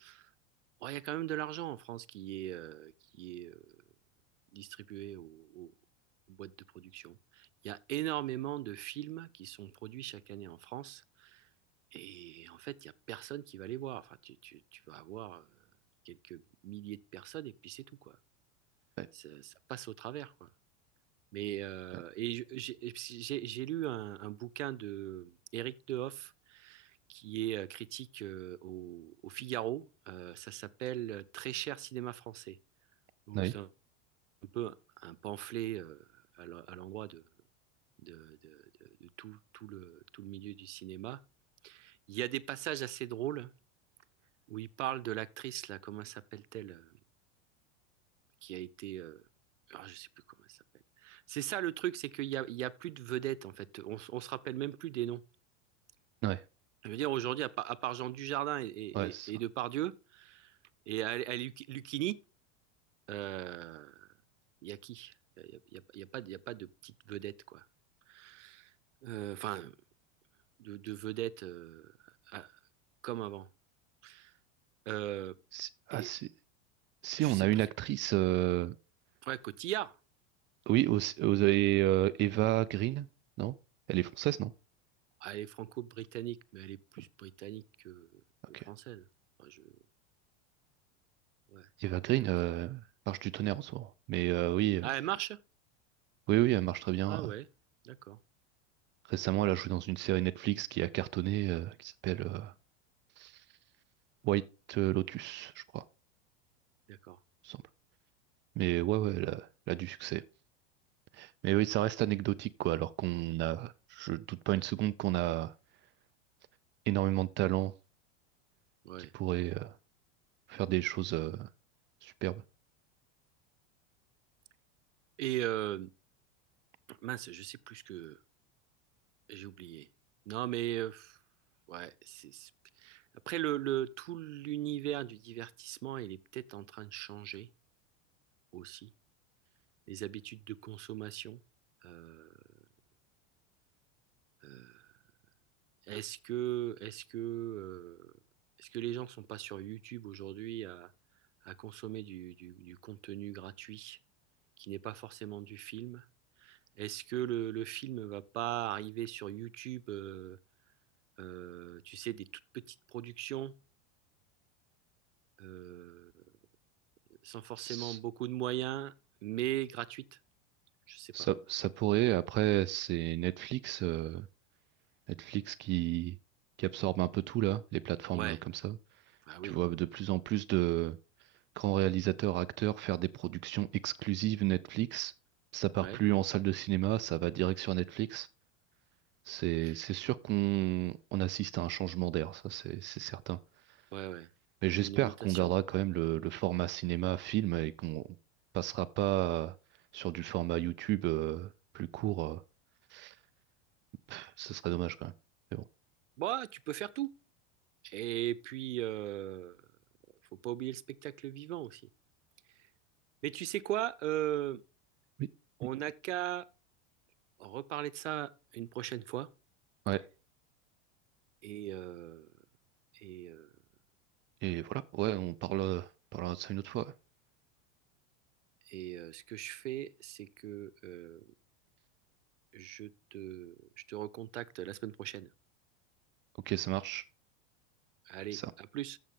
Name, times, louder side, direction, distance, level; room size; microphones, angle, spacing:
voice 1, 0.8-2.9 3.2-3.6 4.5-5.7 6.3-11.4 11.9-15.5 16.1-18.2 19.1-20.5 21.3-32.6 33.3-33.7 34.5-37.2 38.0-41.2 41.6-43.5 44.5-46.9 48.4-49.2 49.7-50.1 50.5-50.6 51.0-55.2 56.8-60.5 60.9-62.2 63.1-64.1 64.6-67.6 68.1-68.7 69.0-69.7 70.6-71.9 72.3-72.5 73.0-73.5 74.0-74.3 74.9-75.4 75.9-76.1 77.2-77.5 79.2-79.9 85.2-88.1 88.7-89.0 89.4-89.7 91.5-91.7 94.8-95.4 97.0-97.5 97.8-98.2 106.9-107.2 118.8-119.1 125.2-125.9 126.9-128.2 129.3-129.9 130.3-131.2 131.7-132.5 132.8-137.5 138.5-138.9 139.9-141.4 141.8-142.3 144.4-144.9 145.9-148.1 148.6-150.9 151.4-154.0 154.6-156.0 156.4-160.4 161.2-162.3 162.5-163.5 165.4-166.1 167.2-168.9 169.2-170.0 170.9-171.1 178.1-178.4 179.3-179.6 185.8-186.0 189.6-189.8 193.9-194.3 194.8-195.5 206.2-207.1 207.8-209.6 210.4-211.8 213.2-214.6 215.6-216.4 217.4-219.3 221.4-222.3 222.9-223.5 228.7-231.2 232.5-233.6 233.9-235.3 238.1-239.0, right 14 dB, 85° right, 0.8 m, -39 dB
voice 2, 58.9-59.3 75.5-76.3 77.0-78.8 80.7-83.1 83.4-83.5 83.9-84.5 88.5-88.7 91.8-94.9 96.3-97.3 99.1-102.5 103.2-103.4 104.2-104.4 104.7-105.8 107.4-107.6 108.6-110.2 111.1-115.5 116.9-117.7 119.1-119.7 120.5-121.5 122.0-122.3 167.6-168.0 171.1-174.3 175.2-176.2 176.6-178.8 179.4-181.0 181.6-185.1 185.5-188.3 189.3-193.4 194.6-198.0 198.5-199.5 199.9-202.4 202.9-203.2 204.1-205.1 205.5-205.6 215.2-215.3 219.9-220.0 224.4-226.9 236.5-237.0 238.3-238.5, right 16 dB, 35° right, 0.4 m, -32 dB
12.5 x 7.6 x 3.6 m
supercardioid pair, 115°, 35 cm